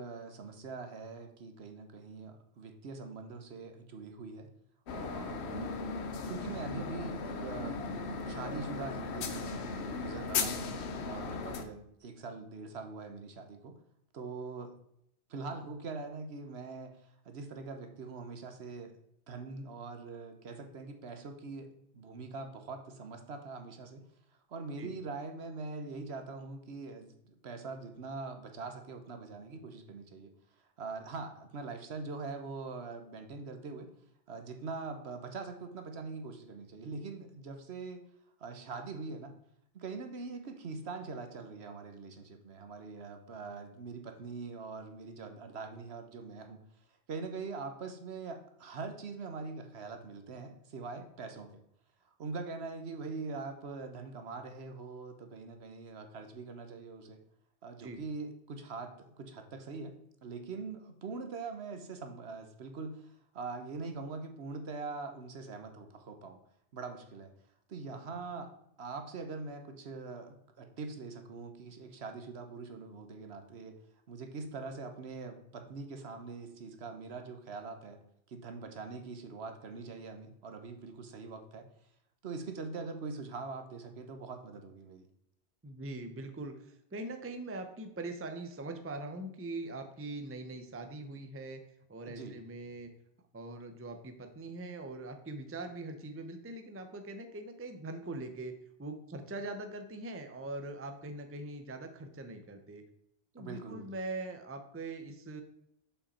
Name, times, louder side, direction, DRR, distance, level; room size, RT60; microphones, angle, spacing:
voice 1, 0.0-4.5 4.9-5.8 6.3-7.8 8.3-10.7 11.0-13.7 14.1-14.7 15.3-19.0 19.3-24.0 24.5-30.3 30.8-33.9 34.3-38.0 38.4-39.3 39.7-46.6 47.1-51.6 52.2-57.2 57.6-59.9 60.2-66.4 66.7-67.3 67.7-68.5 68.8-73.8 74.1-78.0 78.3-81.6 82.2-85.1 92.0-92.4 103.4-103.9, right 4 dB, 65° right, 7 dB, 1.2 m, -43 dB
sound 1, 4.9-11.6, left 4 dB, 65° left, 1.0 m, -37 dB
voice 2, 85.6-91.6 91.9-92.9 93.3-98.5 98.8-102.8 103.3-105.4, right 2 dB, 15° right, 6 dB, 0.6 m, -42 dB
7.0 x 5.5 x 4.3 m, 0.76 s
omnidirectional pair, 1.2 m